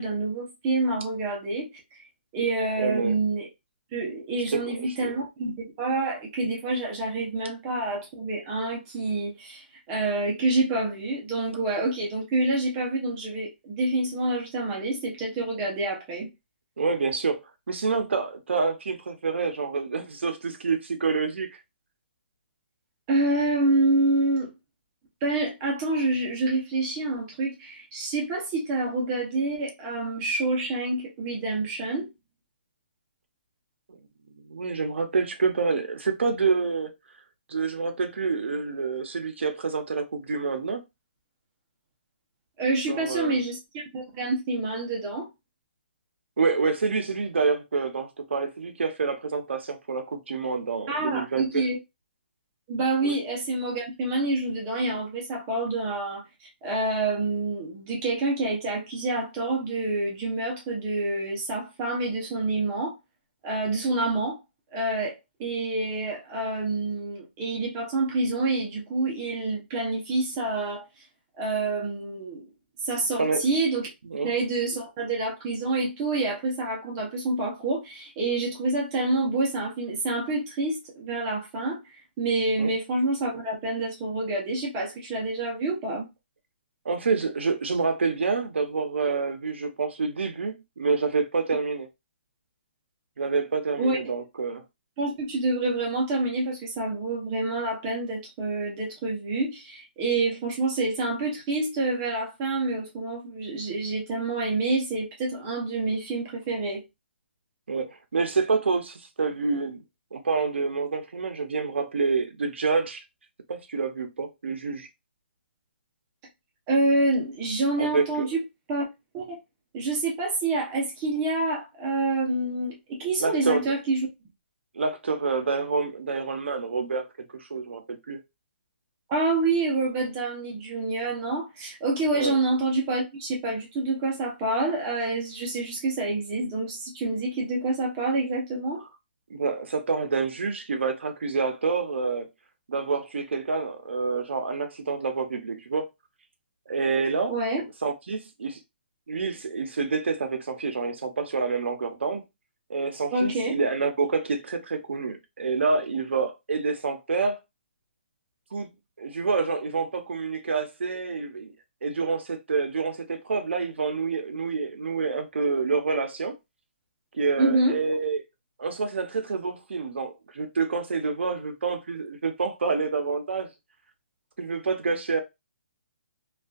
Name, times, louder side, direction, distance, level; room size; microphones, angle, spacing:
voice 1, 0.0-1.7 2.3-3.5 3.9-16.3 23.1-24.5 25.2-32.1 42.6-45.3 50.9-51.8 52.7-62.9 63.4-64.4 64.7-70.8 71.4-72.5 72.8-73.9 74.2-86.1 93.8-94.0 95.0-106.8 116.7-118.4 118.7-118.9 119.1-119.4 119.7-124.1 129.1-138.8 147.3-147.6 153.1-153.5 167.4-167.8, right 2 dB, 15° right, 0.6 m, -27 dB
voice 2, 2.8-3.2 4.5-5.1 16.8-21.5 33.9-34.0 34.5-36.9 37.5-40.8 42.9-43.4 46.4-51.6 53.0-53.1 73.2-73.5 74.1-74.3 82.6-82.7 86.8-91.9 93.2-94.6 107.7-109.8 110.1-113.0 113.5-114.9 117.8-118.3 123.2-123.7 124.7-127.1 127.5-128.2 132.1-132.4 139.3-142.3 142.7-145.9 146.7-147.3 147.8-148.6 149.1-152.2 152.7-157.4 158.5-158.7 159.0-161.5 161.8-166.3 167.1-168.2 168.6-173.5 174.4-175.2, right 4 dB, 90° right, 0.6 m, -27 dB
2.5 x 2.3 x 2.3 m
hypercardioid pair, 175°, 6 cm